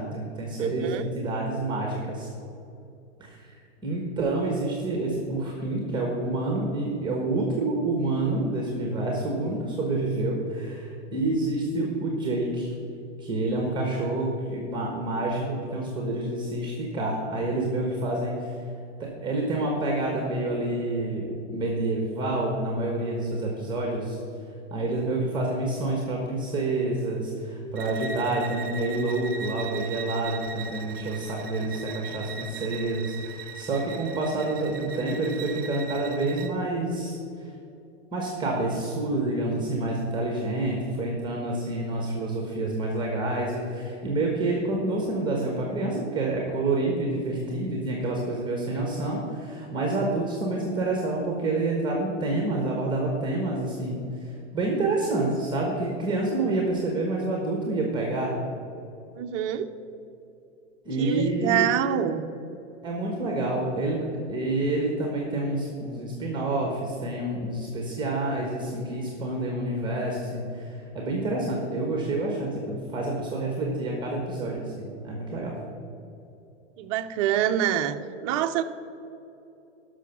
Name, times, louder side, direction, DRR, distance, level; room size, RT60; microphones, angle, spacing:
voice 1, 0.0-2.3 3.2-3.5 3.8-12.7 13.2-18.5 19.0-24.2 24.7-37.2 38.1-58.3 60.8-61.6 62.8-75.6, right 2 dB, 10° right, 0 dB, 1.3 m, -28 dB
voice 2, 0.6-1.0 59.1-59.7 61.0-62.3 76.8-78.0 78.2-78.6, right 10 dB, 30° right, 7 dB, 0.4 m, -26 dB
Bowed string instrument, 27.8-36.6, right 5 dB, 60° right, 0.8 m, -39 dB
12.0 x 6.2 x 5.9 m, 2.8 s
supercardioid pair, 150°, 36 cm